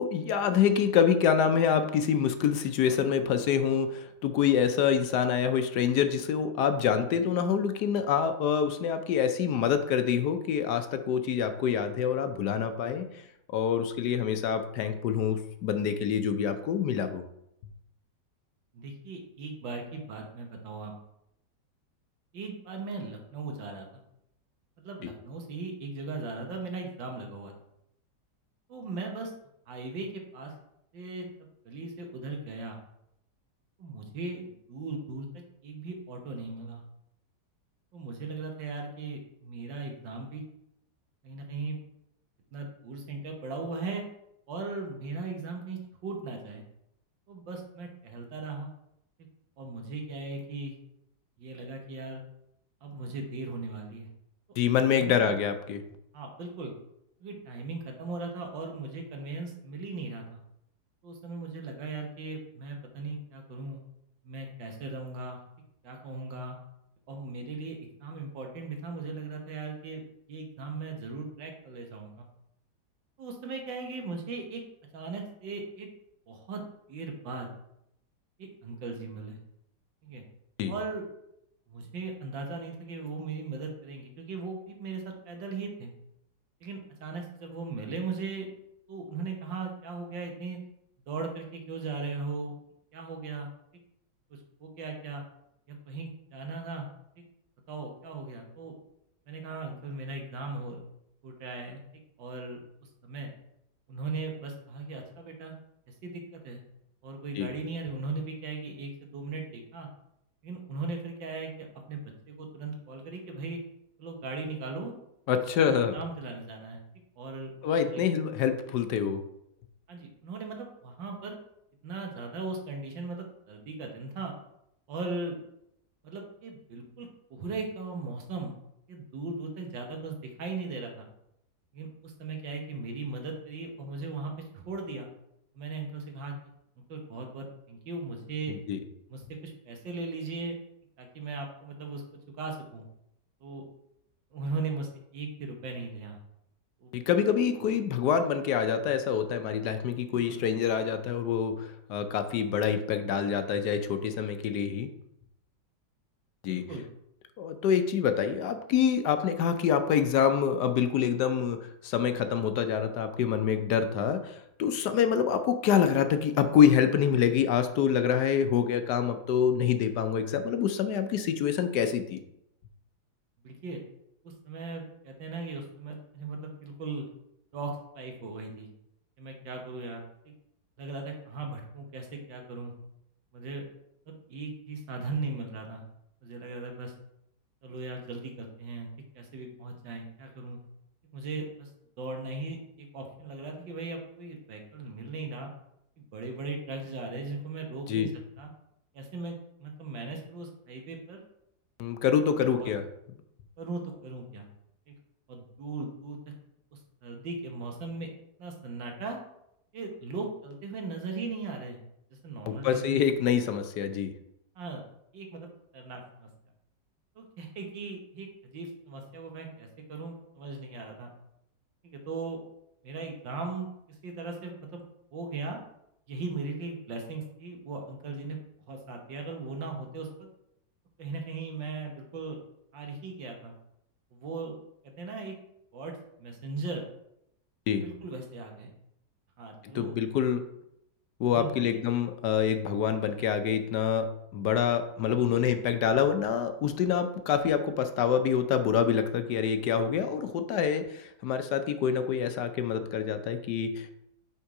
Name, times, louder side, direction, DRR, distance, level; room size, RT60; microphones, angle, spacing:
voice 1, 0.0-13.1 13.5-17.2 54.6-55.8 80.6-80.7 107.4-107.5 115.3-116.0 117.6-119.2 138.5-138.8 146.9-154.9 156.4-156.6 157.4-172.2 197.9-198.1 201.8-202.8 212.5-214.1 237.7-237.8 239.7-240.4 241.2-253.9, left 8 dB, 70° left, 9 dB, 1.1 m, -26 dB
voice 2, 18.7-20.9 22.3-23.9 24.8-27.5 28.7-29.3 29.7-30.5 30.9-31.3 31.7-32.8 33.8-36.8 37.9-40.4 41.2-41.8 42.5-44.0 44.5-46.6 47.3-48.7 49.6-50.8 51.4-52.2 52.8-54.1 55.0-55.2 56.1-56.7 57.2-60.4 61.0-63.8 64.2-65.4 65.8-66.6 67.1-70.0 70.3-72.3 73.2-74.6 74.9-75.9 76.3-76.6 76.9-77.5 78.4-79.4 80.0-80.2 80.7-81.0 81.7-85.9 86.6-88.5 88.9-90.6 91.1-92.6 92.9-93.5 94.3-95.2 95.7-96.9 97.2-97.3 97.7-98.7 99.3-100.8 101.2-101.8 102.2-102.6 103.0-103.3 103.9-105.5 106.0-106.6 107.0-109.9 110.4-113.6 114.0-115.0 115.6-116.8 117.2-118.1 119.9-121.4 121.8-124.3 124.9-125.3 126.0-128.6 128.9-131.1 131.7-135.1 135.6-136.4 136.9-138.6 139.1-140.6 141.0-142.0 142.4-142.9 143.4-143.6 144.3-146.2 146.8-146.9 147.6-147.7 150.1-150.4 156.5-156.8 173.4-173.8 174.2-177.1 177.5-178.7 179.2-180.3 180.8-182.7 183.3-183.6 184.1-185.8 186.2-186.9 187.6-188.9 189.1-190.6 191.1-191.7 192.0-195.5 196.0-198.5 198.9-201.2 202.6-202.7 203.6-204.5 204.9-205.0 205.3-206.2 206.7-208.1 208.4-209.2 209.7-211.8 212.1-213.0 214.6-214.8 215.1-216.3 217.2-221.1 221.8-222.4 222.8-223.7 224.0-224.8 225.1-225.6 226.1-228.4 228.7-230.3 231.0-232.4 232.7-233.5 234.1-234.6 234.8-235.3 235.7-236.8 237.8-238.7 239.4-240.0 241.3-241.8 243.2-243.3, right 3 dB, 90° right, 3 dB, 1.9 m, -38 dB
5.6 x 4.5 x 4.8 m, 0.78 s
omnidirectional pair, 2.0 m